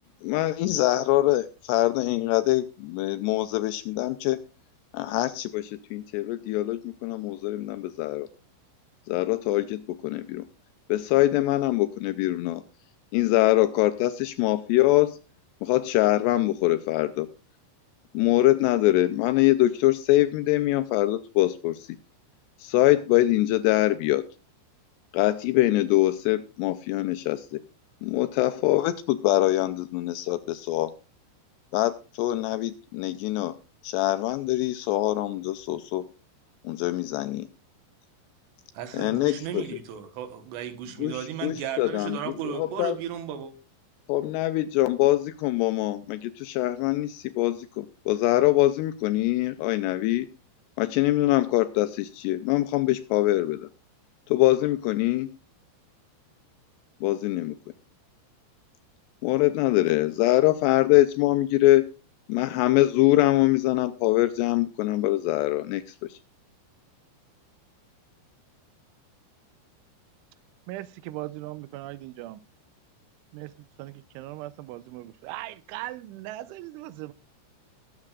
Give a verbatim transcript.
من این زهرا رو فردا اینقدر موضع بهش میدم که هر چی باشه تو این تیبل دیالوگ میکنم، موضع رو میدم به زهرا. زهرا تارگت بکنه بیرون، به ساید منم بکنه بیرون ها. این زهرا کارت دستش مافیاست، میخواد شهروند بخوره فردا، مورد نداره. من یه دکتر سیو میده، میام فردا تو بازپرسی. ساید باید اینجا در بیاد، قطعی بین دو و سه مافیا نشسته. متفاوت بود برآیندتون نسبت به سوها. بعد تو نوید نگین و شهروند داری، سوها رو اونجا سوسو اونجا میزنی. اصلا گوش نمیگیری تو. اگه گوش میدادی من گردنشو دارم برو برو بیرون بابا. خب نوید جان بازی کن با ما، مگه تو شهروند نیستی؟ بازی کن با زهرا. بازی میکنی آی نوید؟ من که نمیدونم کارت دستش چیه، من میخوام بهش پاور بدم. تو بازی میکنی؟ بازی نمیکنی، مورد نداره. زهرا فردا اجماع میگیره، من همه زورمو میزنم پاور جمع کنم برای زهرا. نکس باشه. مرسی که بازی رو هم میکنه آیدین جان. مرسی دوستانی که کنار ما هستن بازی ما رو گوش بدن. ای قلب نذارید واسه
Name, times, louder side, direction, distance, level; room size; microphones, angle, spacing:
voice 1, 0.2-4.4 4.9-8.3 9.1-10.4 10.9-12.6 13.1-15.2 15.6-17.3 18.1-22.0 22.6-24.2 25.1-27.6 28.0-30.9 31.7-33.5 33.8-36.0 36.6-37.5 38.9-39.6 41.0-42.2 42.5-43.0 44.1-50.3 50.8-53.7 54.3-55.3 57.0-57.6 59.2-61.9 62.3-66.2, left 16 dB, 80° left, 2.5 m, -24 dB
voice 2, 38.7-43.5, right 9 dB, 70° right, 3.2 m, -35 dB
voice 3, 70.7-72.4 73.3-73.5 73.8-77.1, right 16 dB, 85° right, 3.1 m, -39 dB
21.0 x 7.5 x 2.4 m
omnidirectional pair, 5.4 m